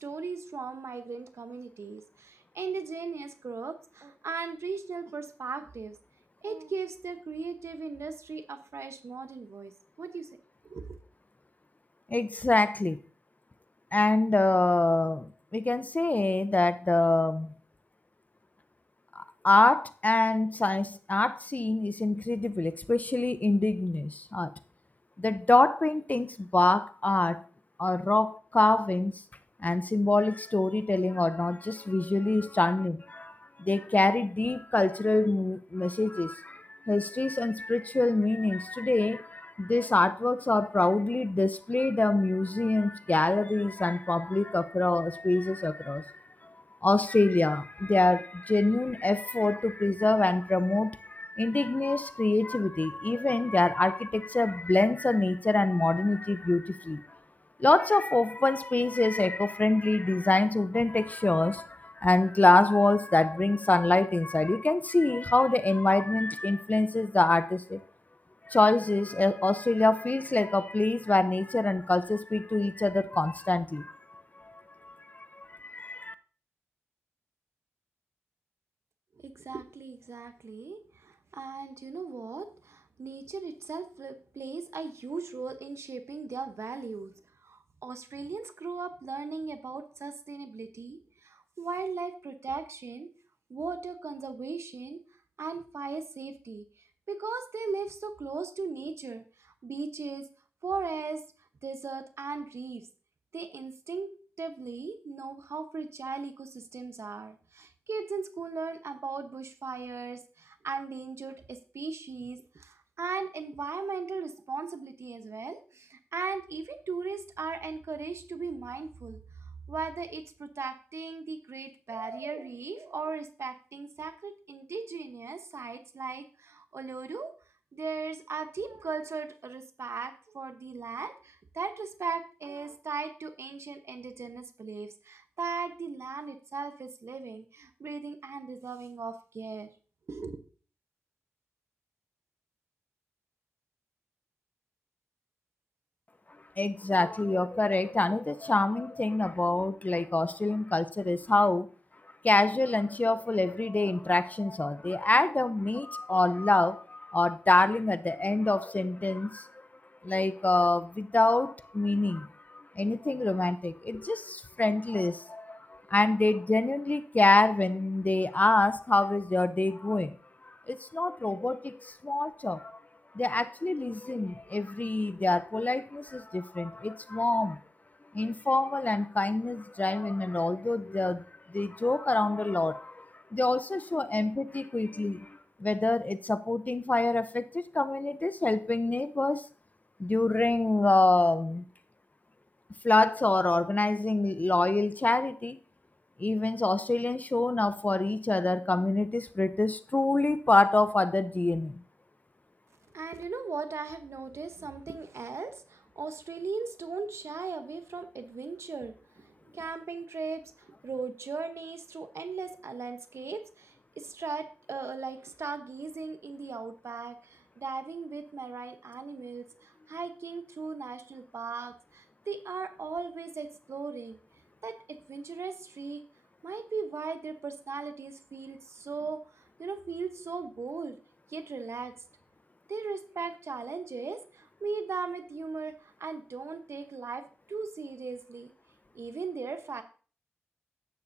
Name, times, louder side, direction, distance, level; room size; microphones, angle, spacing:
voice 1, 0.0-6.0 6.4-9.7 10.0-10.3 10.7-11.0 79.2-87.1 87.4-93.1 93.5-95.0 95.4-96.6 97.1-100.3 100.6-101.2 101.6-102.9 103.3-104.1 104.4-127.3 127.7-139.7 140.1-140.4 202.9-224.2 224.6-226.0 226.4-231.0 231.3-232.0 232.7-238.5 238.9-239.8, right 4 dB, 75° right, 1.0 m, -38 dB
voice 2, 12.1-13.0 13.9-17.5 19.1-24.5 25.2-27.4 27.8-29.2 29.6-46.1 46.8-57.1 57.6-67.8 68.5-74.2 74.8-76.1 146.6-151.7 152.2-159.5 160.0-162.3 162.7-170.1 170.7-172.7 173.1-177.6 178.1-183.0 183.3-189.4 190.0-191.6 192.8-195.6 196.2-201.8, left 2 dB, 35° left, 0.8 m, -26 dB
11.5 x 9.4 x 2.7 m
cardioid pair, 45°, 5 cm